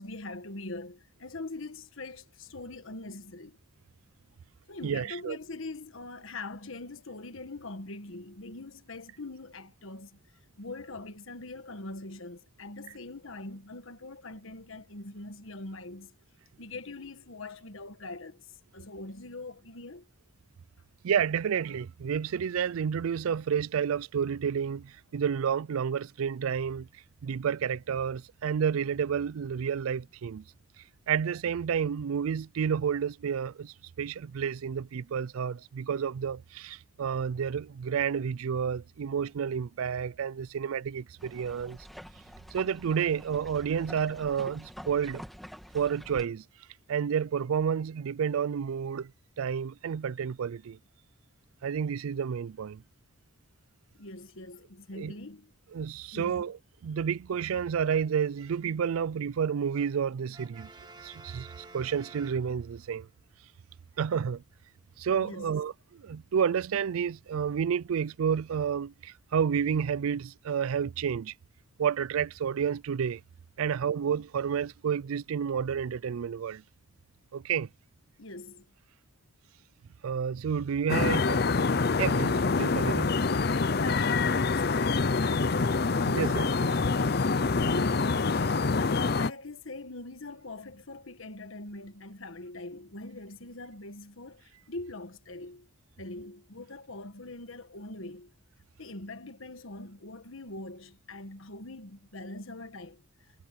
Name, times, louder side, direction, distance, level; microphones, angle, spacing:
voice 1, 0.0-3.6 4.7-10.2 10.6-16.1 16.6-18.5 18.7-20.1 54.0-55.5 56.1-56.4 65.2-65.5 78.2-78.7 82.7-85.8 87.0-88.3 88.8-95.7 96.0-98.3 98.8-103.0, left 2 dB, 75° left, 1.4 m, -42 dB
voice 2, 4.8-5.4 21.0-26.9 27.2-30.4 31.1-41.8 42.5-45.2 45.7-46.4 46.9-49.1 49.4-50.8 51.6-52.8 54.9-55.1 55.7-56.6 56.8-60.7 61.0-63.1 64.0-64.4 65.0-71.3 71.8-73.2 73.6-76.6 77.3-77.7 80.0-81.4 82.0-83.1 86.1-86.7, right 7 dB, 90° right, 0.4 m, -30 dB
sound 1, 41.2-46.2, equal, ahead, 2.2 m, -47 dB
Brass instrument, 60.3-63.0, right 3 dB, 20° right, 1.6 m, -51 dB
sound 2, 80.9-89.3, left 4 dB, 50° left, 0.6 m, -26 dB
head